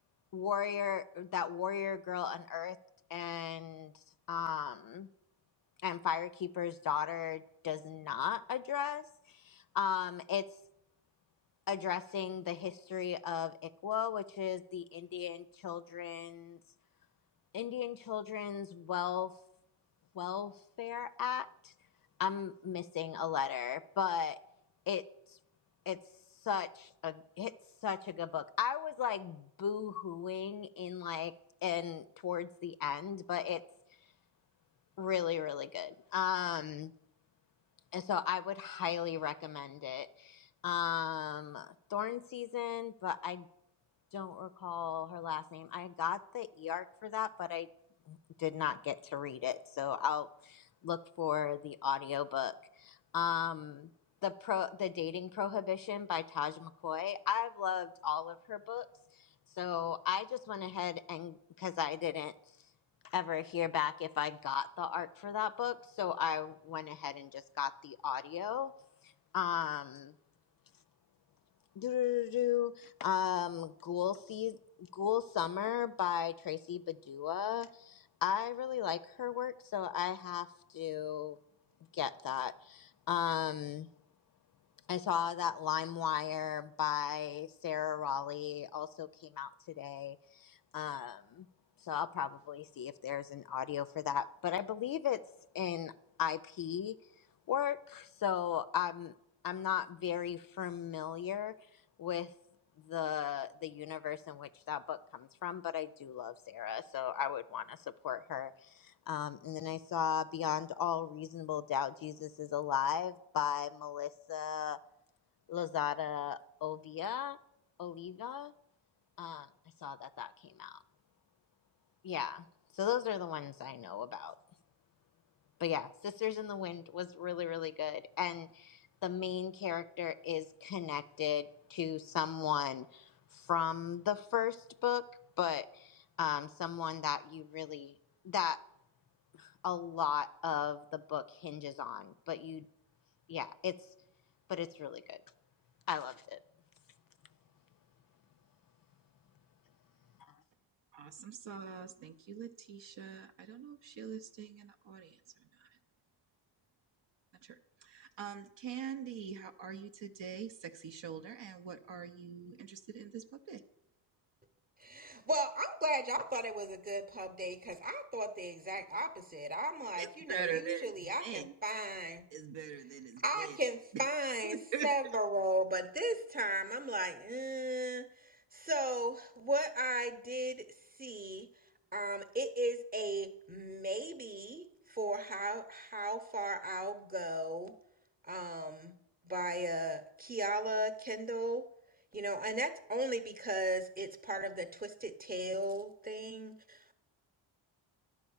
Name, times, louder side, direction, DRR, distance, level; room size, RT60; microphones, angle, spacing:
voice 1, 0.3-2.8 3.1-3.9 4.3-5.1 5.8-9.0 9.3-10.5 11.7-16.6 17.5-19.3 20.1-20.5 20.8-21.7 22.2-24.4 24.9-25.0 25.3-25.4 25.9-26.0 26.4-27.5 27.8-31.3 31.6-33.6 35.0-36.9 37.9-43.5 44.1-47.7 48.1-53.9 54.2-58.9 59.2-59.3 59.5-62.3 63.0-68.7 69.0-70.1 71.8-81.4 81.9-83.9 84.9-91.5 91.8-95.2 95.5-95.9 96.2-97.0 97.5-99.1 99.4-101.5 102.0-102.3 102.8-114.8 115.5-117.4 117.8-118.5 119.2-119.5 119.8-120.8 122.0-122.4 122.7-124.3 125.6-135.0 135.4-137.9 138.2-138.6 139.4-142.7 143.3-143.7 144.5-145.2 145.9-146.4, left 9 dB, 50° left, 13 dB, 0.4 m, -36 dB
voice 2, 150.9-155.2 155.6-155.7 157.4-157.6 157.8-163.6 170.0-171.5 172.3-173.6 174.4-174.9, right 8 dB, 65° right, 9 dB, 0.9 m, -43 dB
voice 3, 164.8-172.3 173.2-180.7 181.0-181.5 181.9-187.7 188.3-188.9 189.2-191.6 192.1-196.9, right 1 dB, 20° right, 10 dB, 0.9 m, -36 dB
10.5 x 4.7 x 7.1 m, 0.80 s
cardioid pair, 70°, 47 cm